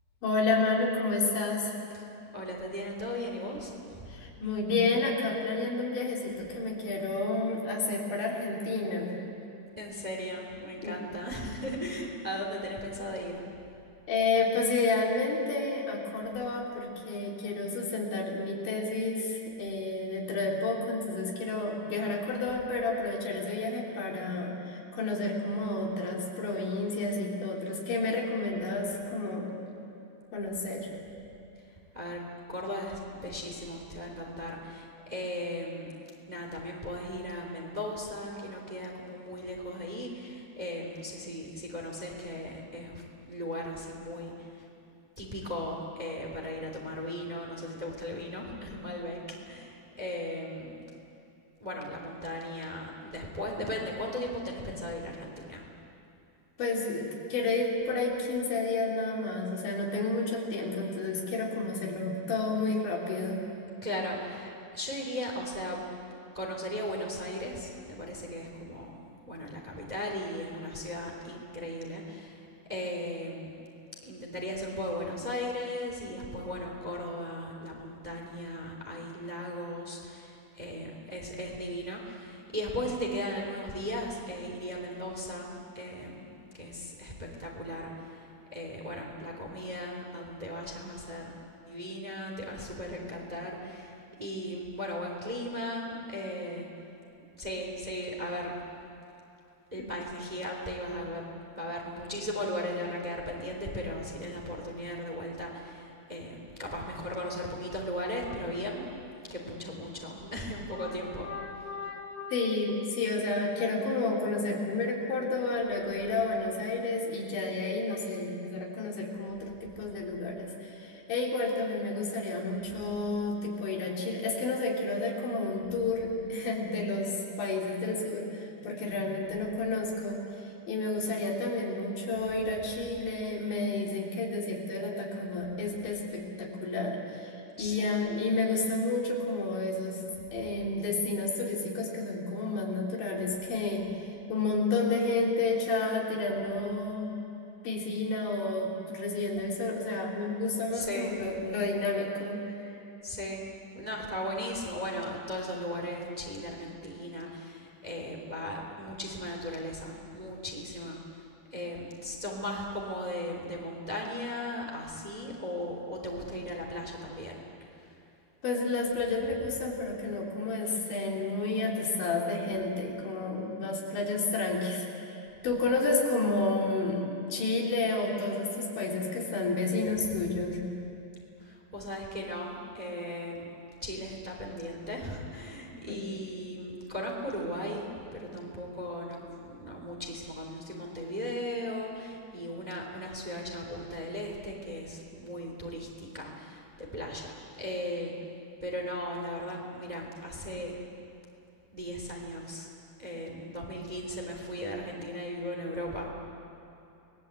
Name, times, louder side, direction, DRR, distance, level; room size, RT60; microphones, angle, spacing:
voice 1, 0.2-1.7 4.1-9.1 10.8-10.9 14.1-29.5 30.3-30.9 56.6-63.4 110.7-110.9 111.2-143.9 144.3-147.2 147.6-152.7 168.4-175.2 175.4-180.6 185.9-186.1, left 3 dB, 90° left, -2 dB, 5.8 m, -31 dB
voice 2, 2.3-4.3 9.8-13.4 31.6-32.2 32.5-35.9 36.3-44.7 45.2-49.2 49.5-50.7 51.6-55.7 63.8-65.8 66.3-69.0 69.2-73.5 74.0-91.3 91.6-96.7 97.4-98.5 99.7-101.3 101.5-108.9 109.3-111.3 137.6-138.0 150.7-151.2 153.0-153.4 153.7-161.2 161.5-167.4 167.7-168.0 180.3-180.5 181.4-183.5 183.8-198.1 198.6-200.7 201.7-202.7 203.0-206.1, left 1 dB, 10° right, 0 dB, 2.7 m, -37 dB
29.0 x 20.5 x 8.3 m, 2.8 s
omnidirectional pair, 5.0 m